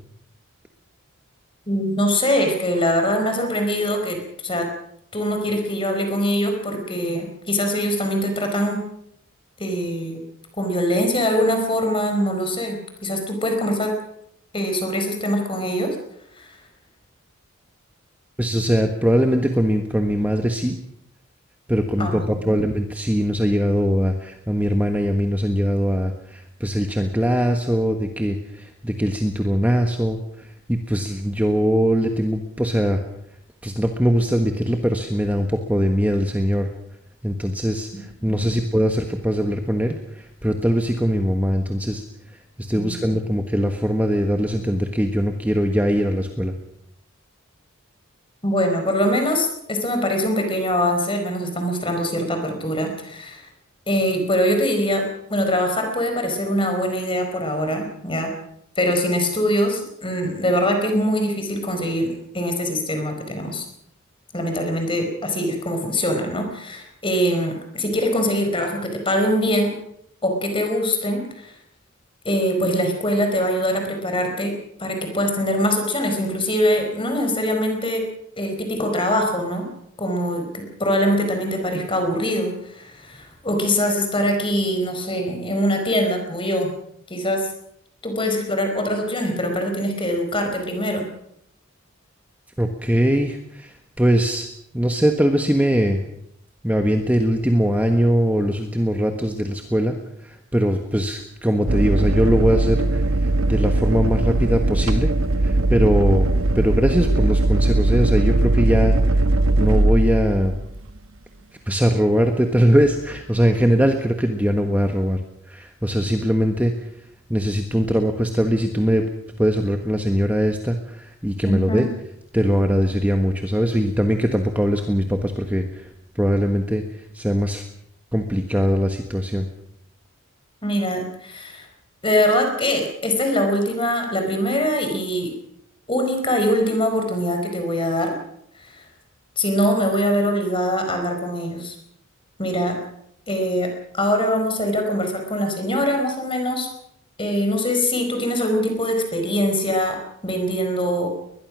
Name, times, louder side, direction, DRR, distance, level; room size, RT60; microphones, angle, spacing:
voice 1, 1.7-4.7 5.1-8.8 9.6-10.2 10.6-12.8 13.0-13.9 14.5-16.0 16.4-16.5 22.0-22.5 42.7-42.9 48.4-53.4 53.9-58.3 58.8-62.1 62.3-63.7 64.3-69.7 70.2-71.5 72.2-74.5 74.8-78.0 78.4-79.7 80.0-86.7 87.1-87.5 88.0-91.1 121.4-121.9 130.6-131.7 132.0-135.3 135.9-138.1 138.6-138.8 139.4-141.7 142.4-142.8 143.3-146.7 147.2-150.0 150.2-151.1, equal, 25° left, 5 dB, 4.7 m, -23 dB
voice 2, 18.4-20.8 21.7-33.0 33.6-36.7 37.2-42.0 42.6-46.5 92.6-94.5 94.7-96.0 96.6-99.9 100.2-105.1 105.4-106.3 106.5-109.0 109.6-110.5 111.7-115.2 115.5-116.7 117.3-119.0 119.4-121.9 122.3-125.9 126.1-126.8 127.1-127.6 128.1-129.5, equal, 5° right, 4 dB, 1.4 m, -21 dB
sound 1, 101.7-110.8 112.8-113.2, right 2 dB, 80° right, 1.1 m, -19 dB
21.5 x 21.0 x 6.3 m, 0.73 s
head